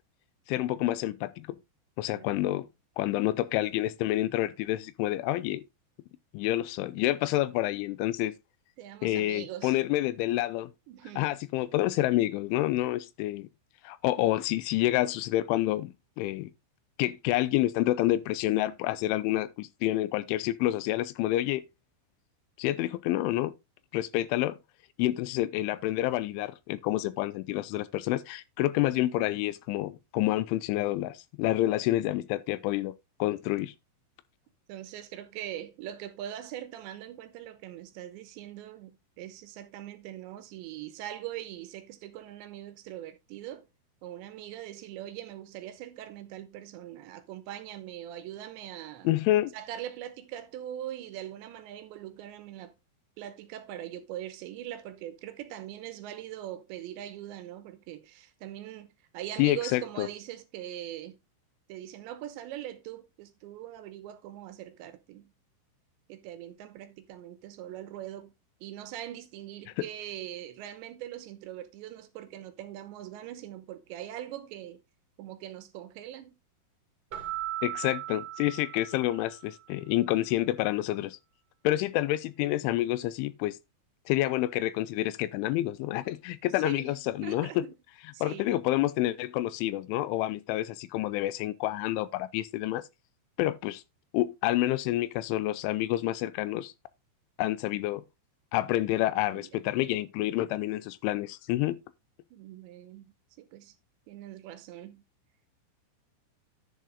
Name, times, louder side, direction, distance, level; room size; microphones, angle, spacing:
voice 1, 0.5-1.6 2.0-2.7 3.0-5.6 6.3-8.3 9.0-10.7 11.2-13.5 13.8-16.5 17.0-21.7 22.6-23.5 23.9-24.6 25.0-32.9 33.2-33.7 49.0-49.5 59.4-60.1 69.8-69.9 77.6-81.2 81.6-83.6 84.1-87.7 88.2-92.8 93.4-93.8 94.1-96.7 97.4-98.0 98.5-101.8, left 15 dB, 85° left, 3.1 m, -28 dB
voice 2, 2.1-2.5 8.8-9.8 10.9-11.4 34.7-43.7 44.0-49.1 49.5-52.7 53.2-61.2 61.7-65.3 66.1-68.3 68.6-74.8 75.2-76.4 86.5-87.8 88.1-88.6 99.3-99.6 102.3-103.7 104.1-105.0, right 12 dB, 75° right, 3.0 m, -42 dB
Keyboard (musical), 77.1-79.5, right 14 dB, 40° right, 2.8 m, -38 dB
10.5 x 6.5 x 3.8 m
omnidirectional pair, 5.5 m